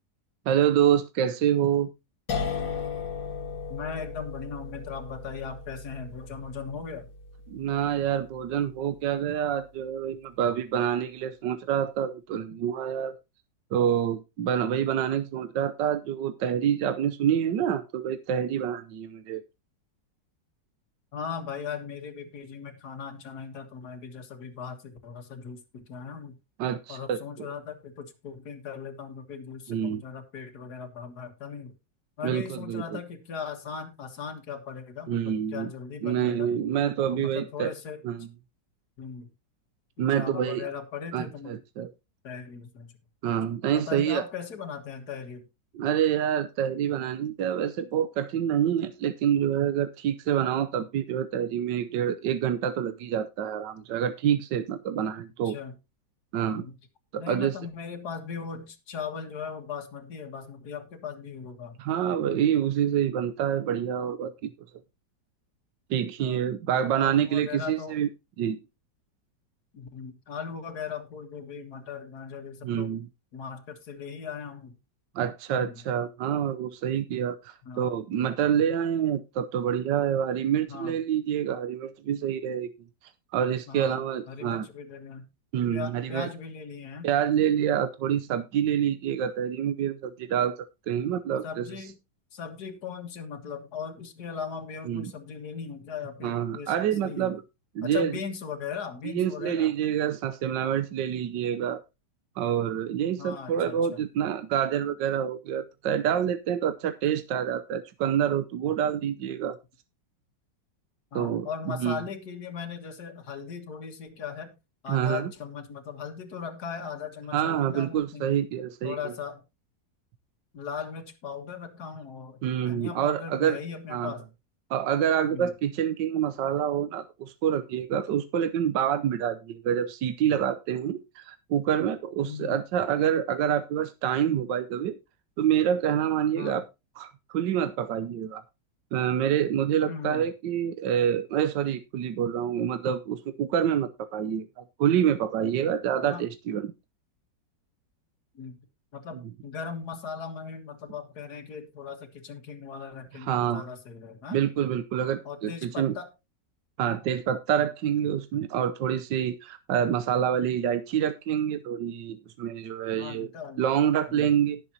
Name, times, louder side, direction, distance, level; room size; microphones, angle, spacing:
voice 1, 0.5-1.9 7.5-13.1 13.7-19.4 26.6-27.5 29.7-30.0 32.2-33.0 35.1-35.7 36.0-37.7 38.0-38.3 40.0-40.7 41.1-41.9 43.2-44.2 45.7-55.6 56.3-56.6 57.1-57.5 61.8-64.3 65.9-68.1 68.4-68.6 72.6-73.1 75.1-82.7 83.3-84.7 85.5-86.3 87.0-91.7 94.9-95.1 96.2-97.4 97.7-98.1 99.0-101.8 102.4-109.6 111.1-112.0 114.9-115.3 117.3-119.1 122.4-123.6 123.9-124.1 124.7-135.0 135.4-136.6 137.0-138.4 138.9-146.7 153.2-153.6 154.3-155.9 156.8-163.3 163.6-164.6, right 9 dB, 80° right, 1.5 m, -27 dB
sound 1, 2.3-9.2, left 5 dB, 80° left, 2.2 m, -36 dB
voice 2, 3.7-7.1 21.1-26.3 26.9-31.7 32.2-36.5 37.1-38.0 39.0-39.3 40.0-41.6 42.2-42.9 43.7-45.4 55.4-55.8 56.4-56.7 57.2-61.8 66.2-68.0 69.7-72.9 73.3-74.8 75.5-75.8 77.7-77.9 80.7-81.0 83.7-85.2 85.7-87.1 91.4-91.9 92.3-97.3 97.8-99.7 103.2-103.8 111.1-114.6 114.8-118.3 118.8-119.4 120.5-124.3 125.2-125.5 132.2-132.6 136.3-136.6 139.8-140.3 146.0-146.3 148.3-148.6 148.9-154.4 155.3-156.1 156.8-157.0 157.6-157.7 163.0-163.6 164.1-164.3, left 6 dB, 60° left, 2.2 m, -38 dB
18.5 x 7.0 x 2.8 m
omnidirectional pair, 1.9 m